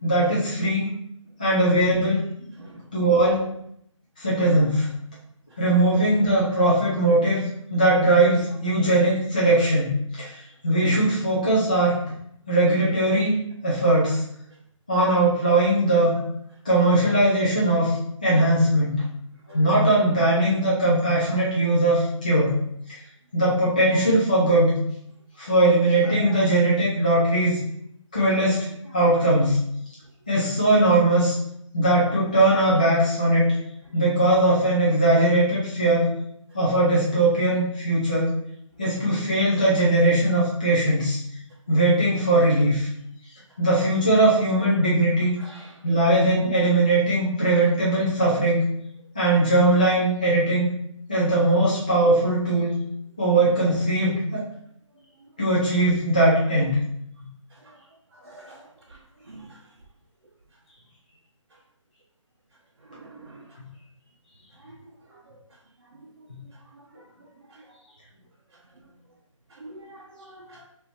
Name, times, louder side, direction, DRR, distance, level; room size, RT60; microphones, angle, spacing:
voice 1, 0.0-0.9 1.4-2.3 2.9-3.5 4.2-4.9 5.6-7.4 7.7-12.0 12.5-13.4 13.6-14.2 14.9-16.2 16.6-19.0 19.5-22.5 23.3-24.8 25.4-27.6 28.1-28.7 28.9-29.6 30.3-31.3 31.7-33.5 33.9-36.1 36.5-38.3 38.8-41.2 41.7-42.9 43.6-45.3 45.8-48.6 49.1-50.7 51.1-52.7 53.2-54.5 55.4-56.8, right 1 dB, 15° left, -8 dB, 0.4 m, -20 dB
voice 2, 58.2-58.6 59.3-59.5 62.9-63.4 64.7-64.8 69.6-70.6, right 2 dB, 45° right, -6 dB, 0.7 m, -44 dB
3.2 x 2.7 x 4.3 m, 0.71 s
hypercardioid pair, 175°, 17 cm